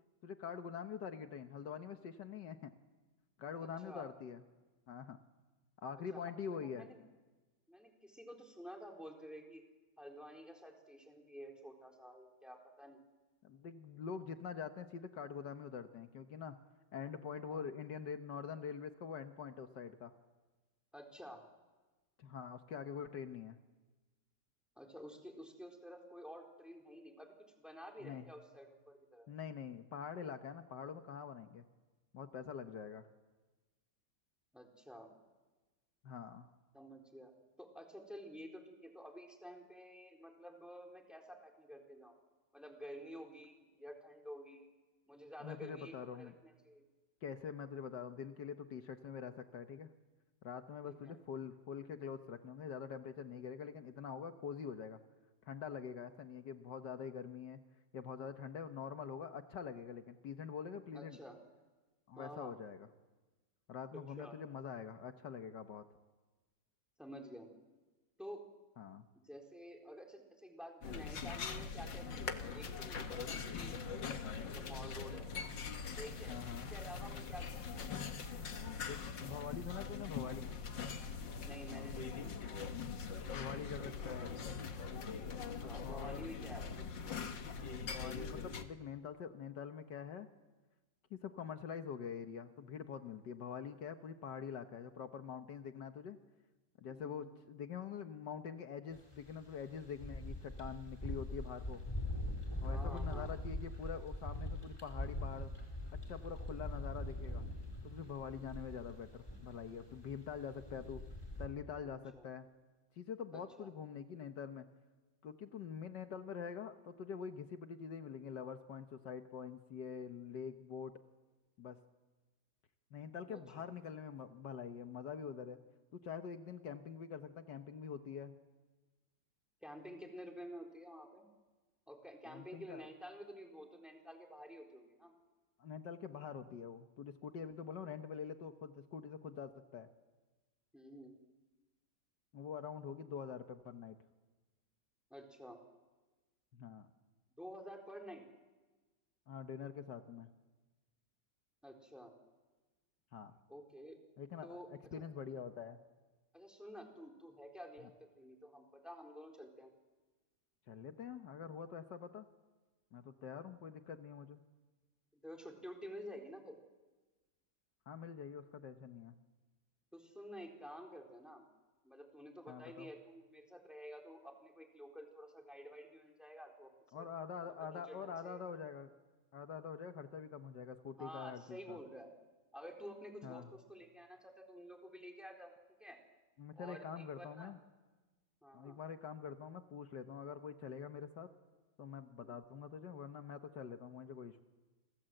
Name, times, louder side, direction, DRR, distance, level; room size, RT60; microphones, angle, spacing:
voice 1, 0.2-2.7 3.4-4.4 4.9-5.2 5.8-6.9 13.4-16.6 16.9-20.1 22.2-23.6 28.0-28.3 29.3-31.7 32.1-33.1 36.0-36.5 45.4-46.3 47.2-49.9 50.4-55.0 55.4-57.6 57.9-61.2 62.1-62.9 63.7-65.8 68.8-69.1 76.3-76.7 78.8-80.5 83.3-84.3 85.8-86.3 87.7-90.3 91.1-96.2 96.8-101.8 102.6-105.5 106.1-107.5 107.8-111.0 111.4-112.5 113.0-114.7 115.2-120.9 121.6-121.8 122.9-125.6 125.9-128.3 132.3-132.8 135.6-139.9 142.3-144.0 146.5-146.9 149.3-150.3 153.1-153.4 154.2-155.8 160.7-162.3 162.9-164.4 167.9-169.2 172.5-172.9 176.9-178.9 179.3-181.8 183.2-183.5 186.4-187.6 188.5-191.3 191.8-194.4, left 7 dB, 75° left, 8 dB, 1.8 m, -45 dB
voice 2, 3.6-4.1 6.1-7.0 7.7-9.6 10.0-13.0 17.4-17.6 20.9-21.4 24.8-29.3 34.5-35.1 36.7-37.3 37.6-42.1 42.5-44.7 45.1-46.8 50.8-51.2 60.9-61.4 62.2-62.5 63.9-64.4 67.0-67.5 68.2-68.4 69.2-73.8 74.4-75.3 75.9-76.4 76.7-78.0 81.3-82.3 85.4-86.6 96.9-97.3 102.6-103.4 108.4-108.6 111.8-112.3 113.3-113.7 123.3-123.7 129.6-131.3 131.9-135.1 140.7-141.2 145.1-145.6 147.4-148.2 151.6-152.1 153.5-154.0 154.4-155.0 156.3-159.7 165.1-166.6 169.9-171.5 171.8-177.1 177.4-178.4 181.0-182.1 182.5-185.5 185.8-186.0 186.6-186.8 187.2-187.5 188.4-188.8 192.2-192.4, equal, ahead, 1 dB, 4.0 m, -51 dB
sound 1, 70.8-88.6, left 5 dB, 90° left, 2.2 m, -42 dB
sound 2, 99.0-111.5, left 1 dB, 15° left, 4.7 m, -43 dB
30.0 x 25.5 x 7.8 m, 1.2 s
omnidirectional pair, 1.9 m